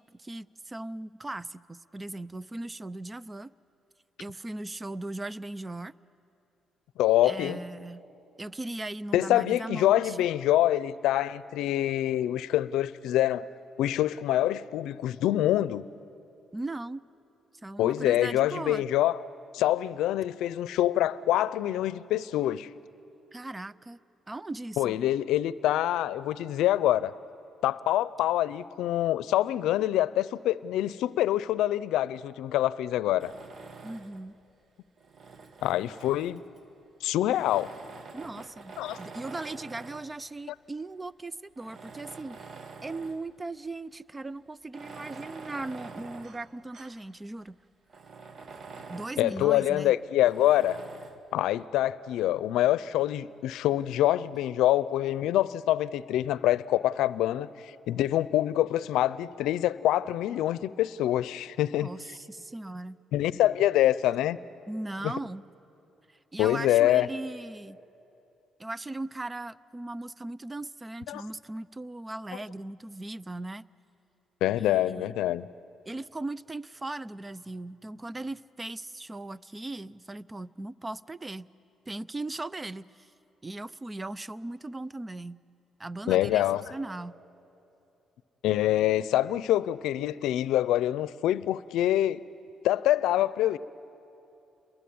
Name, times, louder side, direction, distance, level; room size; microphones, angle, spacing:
voice 1, 0.0-3.5 4.2-5.9 7.2-8.1 8.4-10.3 16.5-17.1 17.6-18.8 23.3-24.0 24.3-25.0 33.8-34.3 38.1-42.4 42.8-47.6 48.9-49.9 61.8-63.0 64.7-65.4 66.3-67.8 68.6-73.6 74.5-75.2 75.9-81.5 81.9-83.1 83.4-85.4 85.8-86.4 86.7-87.2, right 2 dB, 20° right, 0.5 m, -38 dB
voice 2, 7.0-7.6 9.1-13.5 13.8-15.8 17.8-19.2 19.5-22.7 24.8-27.1 27.6-33.3 35.6-36.4 37.0-37.7 38.8-39.0 49.2-50.8 51.3-57.5 57.9-61.9 63.1-64.4 65.0-65.1 66.4-67.1 71.1-71.2 74.4-75.5 86.1-86.7 88.4-92.2 92.6-93.6, left 13 dB, 90° left, 0.6 m, -25 dB
Tools, 33.2-34.3 35.0-36.6 37.3-40.2 40.9-41.0 41.5-43.3 43.7-43.8 44.6-47.1 47.5-47.6 47.9-49.3 50.2-51.2, right 4 dB, 50° right, 1.3 m, -46 dB
29.0 x 22.0 x 8.7 m
cardioid pair, 90°, 0 cm